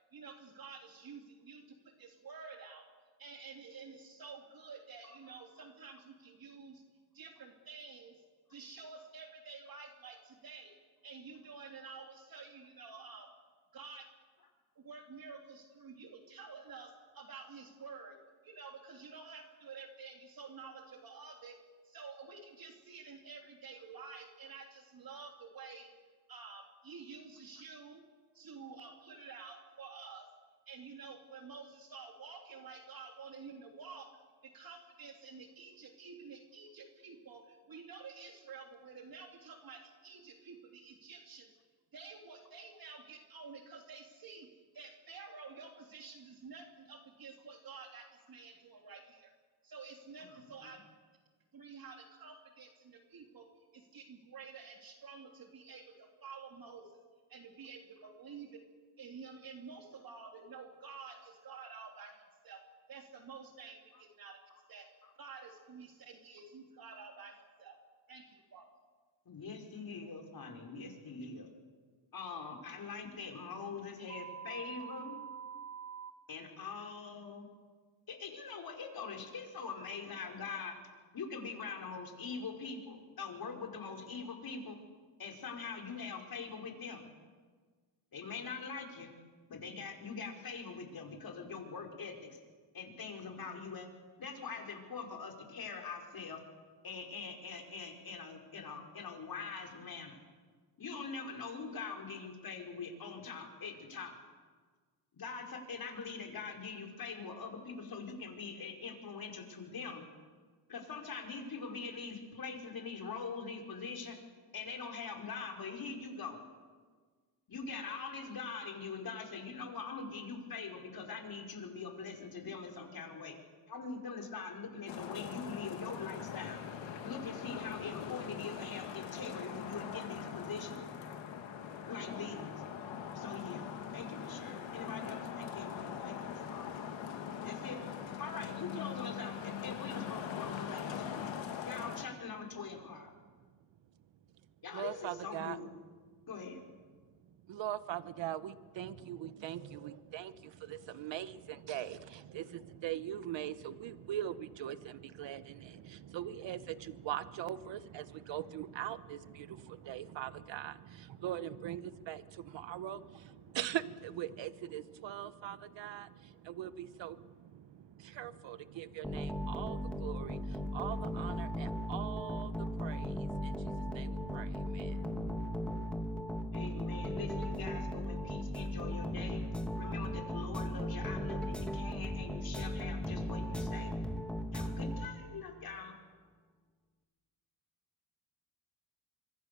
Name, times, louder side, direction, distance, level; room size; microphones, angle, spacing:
voice 1, 0.1-2.9 3.2-6.8 7.1-8.2 8.5-10.7 11.0-13.3 13.7-14.1 14.7-21.6 21.8-25.9 26.3-28.0 28.3-30.3 30.7-34.1 34.4-41.5 41.9-44.5 44.7-49.3 49.6-50.8 51.5-56.9 57.3-58.6 59.0-62.6 62.9-64.4 64.7-64.9 65.2-67.8 68.1-68.7, right 5 dB, 50° right, 3.1 m, -50 dB
voice 2, 50.2-50.7 69.2-71.5 72.1-75.2 76.3-77.5 78.1-80.8 81.1-84.8 85.2-87.1 88.1-89.1 89.5-92.4 92.7-93.9 94.2-96.4 96.8-100.2 100.8-104.1 105.1-110.1 110.7-114.2 114.5-116.4 117.5-123.3 123.7-126.6 127.0-130.8 131.9-132.6 133.1-136.7 137.4-137.8 138.2-141.3 141.6-143.1 144.6-145.7 146.3-146.6 176.5-179.4 179.8-183.9 184.5-186.0, left 5 dB, 50° left, 5.2 m, -43 dB
sound 1, 74.1-76.1, right 7 dB, 35° right, 1.2 m, -45 dB
Traffic noise roadway noise, 124.9-142.0, left 8 dB, 90° left, 2.5 m, -42 dB
voice 3, 144.7-145.6 147.4-175.9, right 12 dB, 75° right, 1.1 m, -42 dB
sound 2, 169.0-185.5, equal, ahead, 2.2 m, -37 dB
25.0 x 24.5 x 6.9 m
cardioid pair, 95°, 44 cm